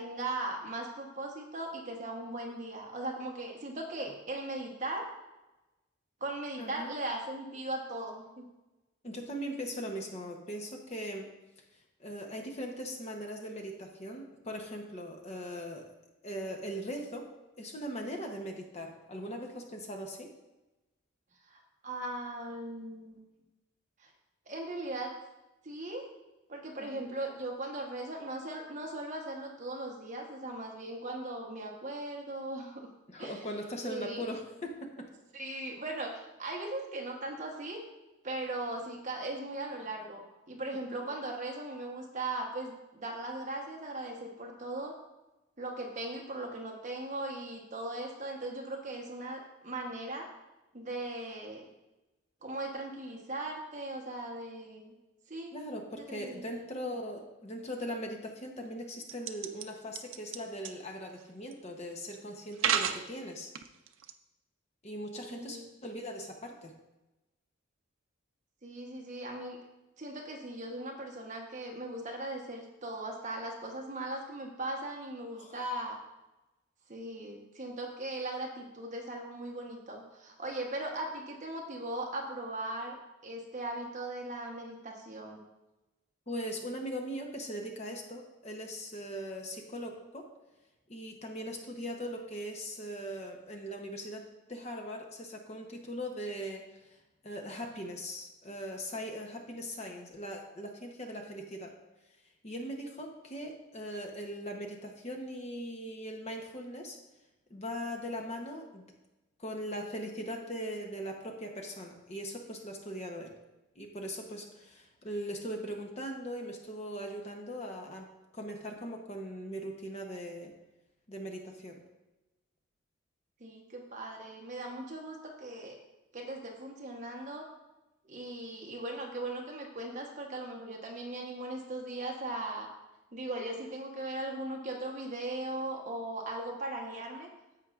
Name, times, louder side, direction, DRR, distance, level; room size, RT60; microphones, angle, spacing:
voice 1, 0.0-5.1 6.2-8.4 21.5-23.2 24.0-24.1 24.5-25.1 25.6-26.1 26.5-32.8 33.2-33.5 33.8-34.3 35.3-36.1 36.4-37.8 38.2-44.9 45.6-50.3 50.7-51.7 52.4-54.9 55.3-55.5 56.0-56.6 65.3-65.7 68.6-69.6 70.0-76.0 76.9-83.0 83.2-85.4 123.4-125.8 126.1-127.4 128.0-132.7 133.1-137.3, right 2 dB, 35° right, 1 dB, 1.1 m, -38 dB
voice 2, 6.6-6.9 9.0-11.3 12.0-15.9 16.2-17.3 17.6-20.3 26.8-27.1 33.1-35.1 40.9-41.0 55.5-63.5 64.8-66.7 75.4-75.6 86.3-90.3 90.9-97.0 97.2-101.7 102.4-107.0 107.5-108.8 109.4-113.3 113.8-118.1 118.3-120.5 121.1-121.8, equal, 30° left, 2 dB, 0.9 m, -40 dB
sound 1, 59.1-59.6 59.9-60.4 60.6-60.7 61.5-61.6 62.5-63.0 63.5-64.1, right 8 dB, 75° right, 0.5 m, -30 dB
10.5 x 7.5 x 2.5 m, 1.0 s
head